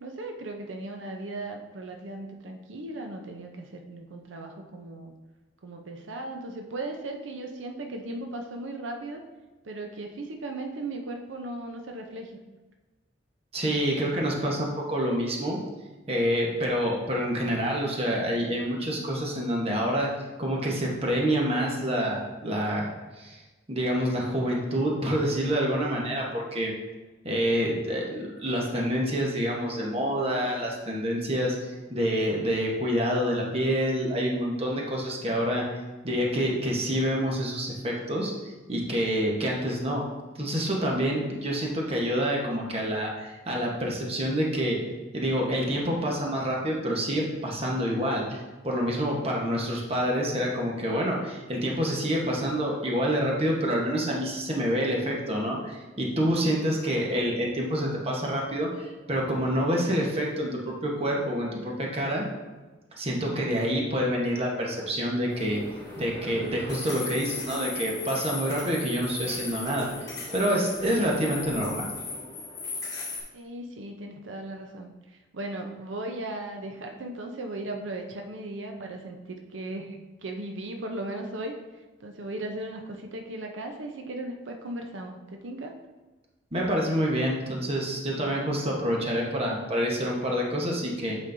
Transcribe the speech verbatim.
O sea, creo que tenía una vida relativamente tranquila, no tenía que hacer ningún trabajo como, como pesado. Entonces puede ser que yo sienta que el tiempo pasó muy rápido, pero que físicamente en mi cuerpo no, no se refleje. Sí, creo que nos pasa un poco lo mismo, eh, pero, pero en general, o sea, hay, hay muchas cosas en donde ahora como que se premia más la, la, digamos, la juventud, por decirlo de alguna manera, porque eh, de- las tendencias, digamos, de moda, las tendencias de, de cuidado de la piel, hay un montón de cosas que ahora diría que, que sí vemos esos efectos y que, que antes no. Entonces eso también yo siento que ayuda como que a la, a la percepción de que, digo, el tiempo pasa más rápido, pero sigue pasando igual. Por lo mismo, para nuestros padres era como que, bueno, el tiempo se sigue pasando igual de rápido, pero al menos a mí sí se me ve el efecto, ¿no? Y tú sientes que el, el tiempo se te pasa rápido, pero como no ves el efecto en tu propio cuerpo o en tu propia cara, siento que de ahí puede venir la percepción de que, de que, de justo lo que dices, ¿no? De que pasa muy rápido y que yo no estoy haciendo nada. Pero es, es relativamente normal. Sí, sí, tienes toda la razón. Bueno, voy a dejarte entonces, voy a ir a aprovechar mi día para sentir que, que viví por lo menos hoy. Entonces voy a ir a hacer unas cositas aquí en la casa y si quieres después conversamos. ¿Te tinca? Me parece muy bien, entonces yo también justo aprovecharé para, para ir a hacer un par de cosas y que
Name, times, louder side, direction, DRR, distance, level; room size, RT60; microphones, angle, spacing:
voice 1, 0.0-5.1 5.6-9.2 9.6-12.4 73.3-81.5 82.0-85.8, right 2 dB, 90° right, 3 dB, 0.6 m, -37 dB
voice 2, 13.5-15.6 16.1-20.1 20.4-23.4 23.7-26.7 27.2-35.8 36.0-40.0 40.4-44.8 45.1-62.3 62.9-65.6 66.0-69.9 70.3-71.8 86.5-91.2, equal, 30° right, -2 dB, 1.1 m, -27 dB
sound 1, 65.3-73.2, left 3 dB, 20° left, 1.9 m, -37 dB
8.2 x 5.2 x 2.6 m, 1.2 s
head